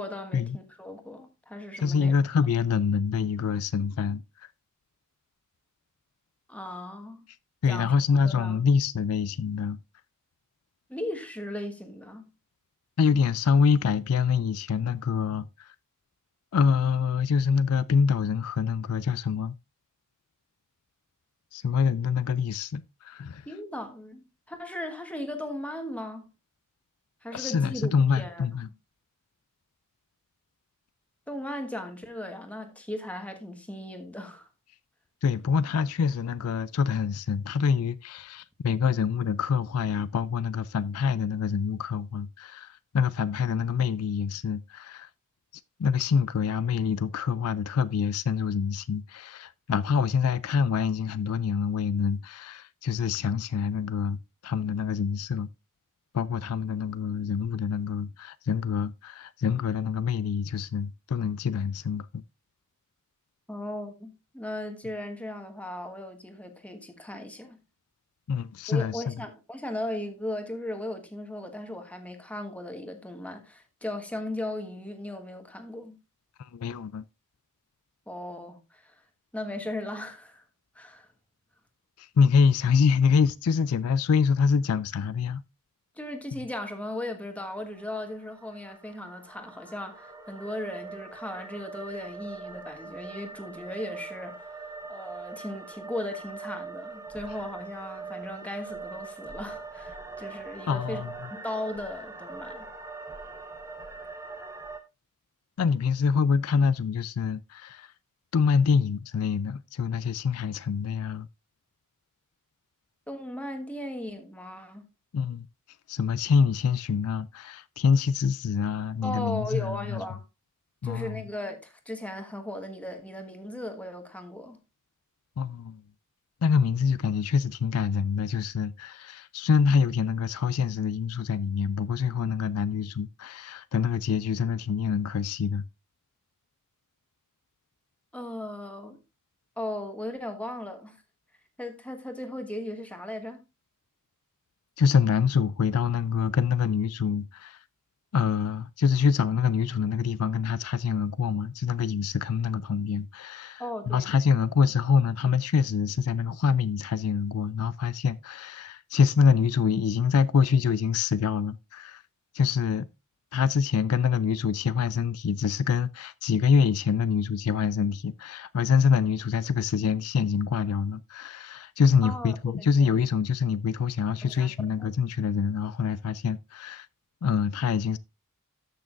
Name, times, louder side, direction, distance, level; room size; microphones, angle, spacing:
voice 1, 0.0-2.1 6.5-7.3 7.7-8.6 10.9-12.3 23.5-26.3 27.2-27.9 28.2-28.5 31.3-34.5 63.5-67.6 68.7-76.0 78.1-79.0 79.3-80.4 80.7-81.1 86.0-101.0 101.4-102.7 113.1-114.8 119.0-120.2 120.8-124.6 138.1-139.0 139.6-141.0 141.6-143.4 153.6-154.2 172.0-172.9 174.4-174.5 174.8-174.9, left 1 dB, 5° left, 1.4 m, -37 dB
voice 2, 1.8-4.2 7.6-9.8 13.0-15.5 16.5-19.5 21.5-23.4 27.3-28.7 35.2-45.1 45.8-55.5 56.1-62.2 68.3-69.1 76.4-77.0 82.0-85.4 100.7-101.1 105.6-107.9 108.3-111.3 115.1-115.5 115.9-120.0 120.8-121.3 125.4-125.8 126.4-135.6 144.8-147.6 148.1-162.0 162.3-162.9 163.3-176.9 177.2-178.0, left 6 dB, 75° left, 0.4 m, -26 dB
sound 1, 87.4-104.8, right 4 dB, 15° right, 1.0 m, -42 dB
13.5 x 6.2 x 2.5 m
head